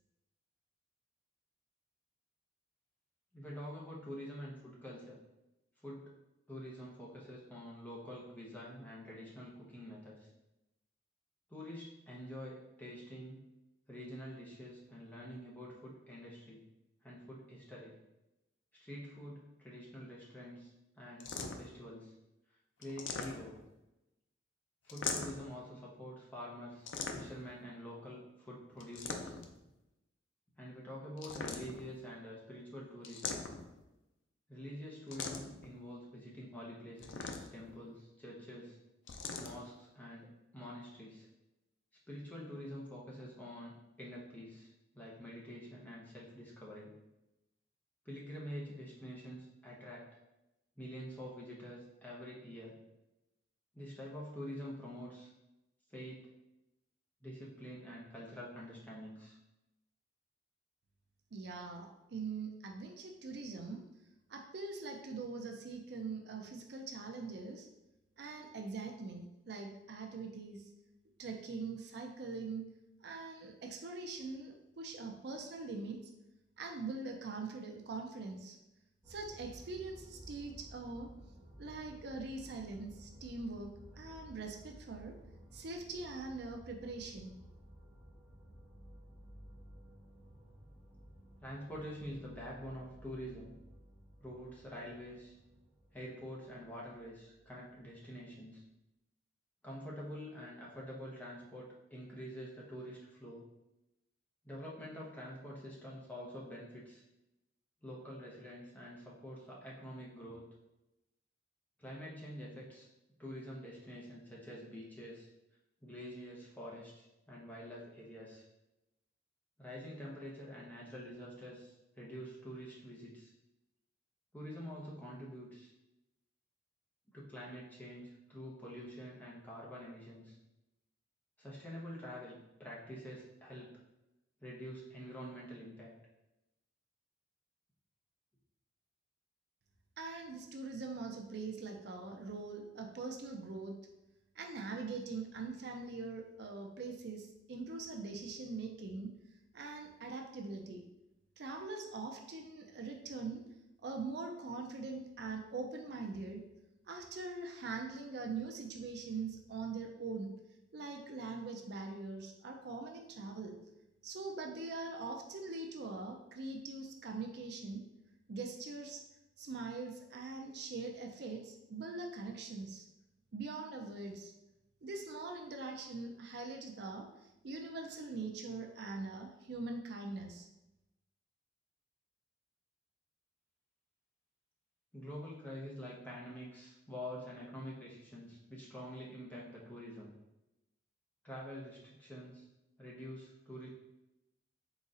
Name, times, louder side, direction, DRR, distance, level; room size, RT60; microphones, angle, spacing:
voice 1, 3.3-5.2 5.8-6.0 6.5-10.3 11.5-13.4 13.9-16.6 17.0-17.9 18.8-22.1 22.8-23.6 24.8-29.4 30.6-33.4 34.5-38.8 39.4-40.3 40.5-41.3 42.1-46.9 48.0-50.1 50.8-52.8 53.7-55.3 55.9-56.3 57.2-59.4 91.4-93.5 94.2-95.4 95.9-98.6 99.6-103.4 104.4-107.0 107.8-110.5 111.8-112.9 113.2-115.3 115.8-118.4 119.6-123.3 124.3-125.7 127.1-130.4 131.4-133.8 134.4-135.9 184.9-190.1 191.2-192.4 192.8-193.7, equal, 10° left, -5 dB, 0.8 m, -47 dB
sound 1, 21.2-21.8 22.8-23.7 24.9-25.5 26.9-27.5 28.8-29.6 31.2-31.9 33.0-33.8 35.1-35.7 37.0-37.7 39.1-39.6, left 5 dB, 85° left, 0.5 m, -41 dB
voice 2, 61.3-63.8 64.3-67.7 68.2-70.7 71.2-72.6 73.0-76.0 76.6-78.6 79.1-81.1 81.6-85.1 85.5-87.4 140.0-143.8 144.4-149.1 149.5-150.8 151.4-153.4 153.8-156.4 156.9-160.3 160.7-163.6 164.0-167.8 168.3-169.0 169.4-172.9 173.3-174.3 174.8-180.5, right 3 dB, 60° right, 3 dB, 0.5 m, -43 dB
sound 2, 79.0-97.8, equal, 10° right, 0.9 m, -56 dB
4.0 x 3.9 x 2.5 m, 0.93 s
head